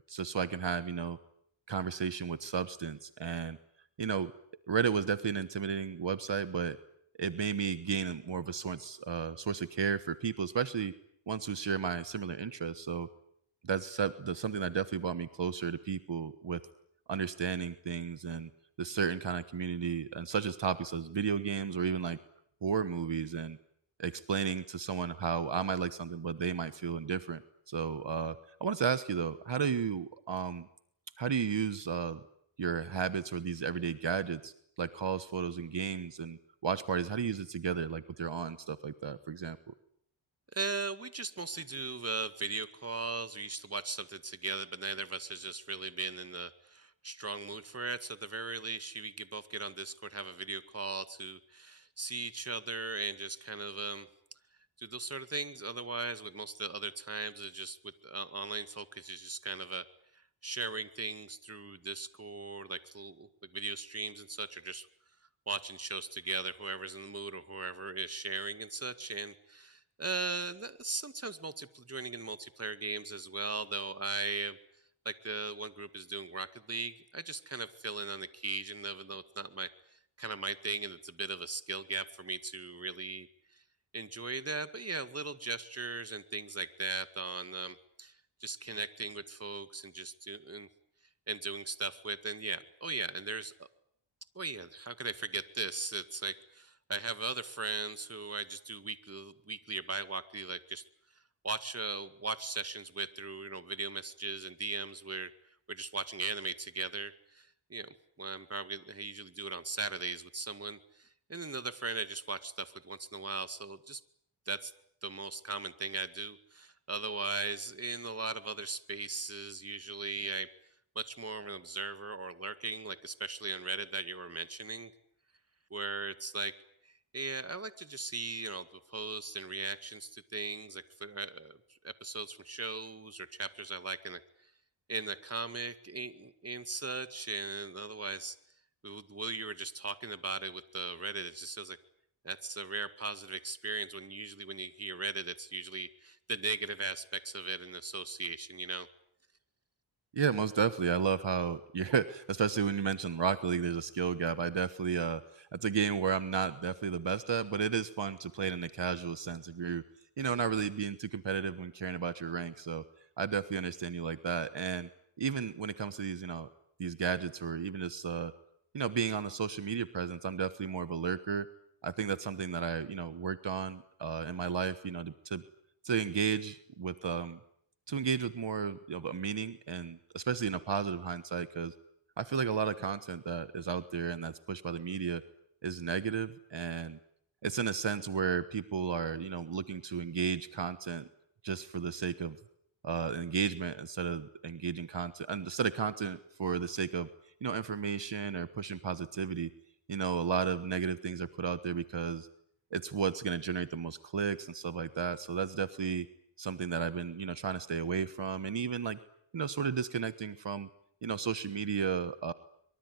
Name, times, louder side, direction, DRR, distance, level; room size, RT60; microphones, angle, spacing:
voice 1, 0.1-1.2 1.7-3.6 4.0-4.3 4.7-6.8 7.2-10.9 11.3-13.1 13.6-16.6 17.1-18.5 18.8-22.2 22.6-23.6 24.0-28.4 28.6-30.7 31.2-32.2 32.6-39.6 150.1-159.8 160.2-162.8 163.2-164.9 165.2-166.5 166.8-168.3 168.7-171.5 171.8-175.4 175.8-177.4 177.9-181.7 182.2-185.2 185.6-187.0 187.4-191.1 191.4-192.4 192.8-197.1 197.4-199.5 199.9-202.3 202.7-206.1 206.4-209.0 209.3-210.7 211.0-212.3, right 7 dB, 65° right, 14 dB, 1.3 m, -33 dB
voice 2, 40.5-54.1 54.8-59.9 60.4-64.9 65.5-74.6 75.1-83.3 83.9-88.1 88.4-90.7 91.3-93.5 94.4-100.8 101.4-105.3 105.7-114.0 114.5-114.7 115.0-120.5 121.0-124.9 125.7-126.5 126.9-131.6 131.8-134.2 134.9-138.4 138.8-141.8 142.2-148.9, right 3 dB, 30° right, 13 dB, 2.1 m, -38 dB
24.5 x 23.5 x 9.7 m, 0.67 s
cardioid pair, 55°, 47 cm